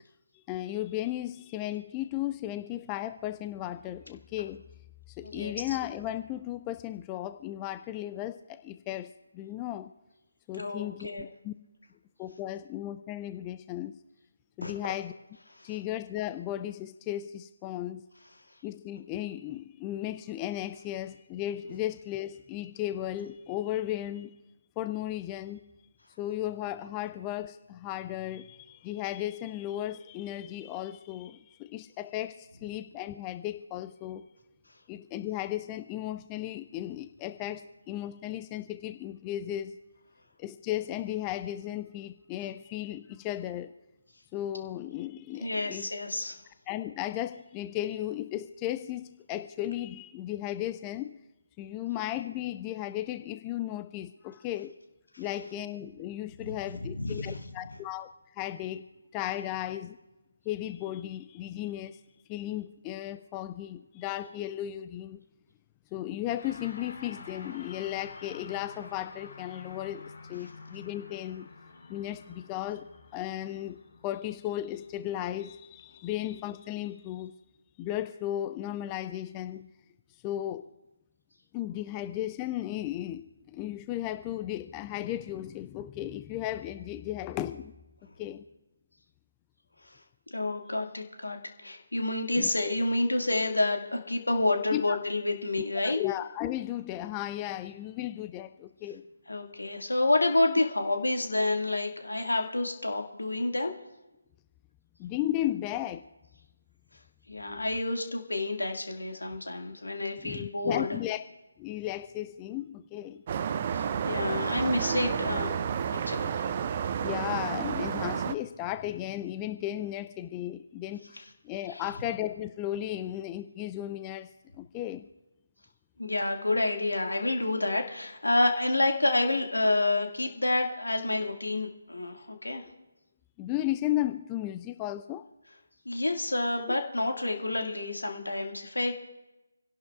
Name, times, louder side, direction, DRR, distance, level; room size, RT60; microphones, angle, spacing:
voice 1, 0.3-4.6 5.2-9.9 10.5-11.5 12.2-14.0 14.6-15.1 15.6-18.0 18.6-24.4 24.8-25.6 26.2-34.3 34.9-39.8 40.4-43.7 44.3-45.9 46.7-51.2 51.6-54.7 55.2-58.9 59.1-60.0 60.5-62.0 62.3-65.2 65.9-71.5 71.9-77.3 77.8-79.7 80.2-80.6 81.5-87.7 88.2-88.4 92.3-92.5 94.7-94.8 95.8-99.0 105.0-106.1 110.2-111.2 111.6-113.2 117.0-121.0 121.4-124.3 124.5-125.1 133.4-135.3 136.7-136.8, left 13 dB, 15° left, 11 dB, 0.4 m, -35 dB
voice 2, 10.5-11.3 14.6-14.7 45.4-46.3 56.4-56.5 56.8-57.5 90.3-96.0 99.3-103.7 107.3-110.9 113.7-115.5 115.9-116.4 121.7-121.8 126.0-132.6 135.9-138.9, left 2 dB, 75° left, 3 dB, 2.1 m, -29 dB
sound 1, 66.4-75.8, left 3 dB, 60° left, 4.1 m, -49 dB
sound 2, 113.3-118.3, right 7 dB, 35° right, 0.5 m, -31 dB
27.5 x 11.5 x 2.5 m, 1.0 s
figure-of-eight pair, 150°, 0 cm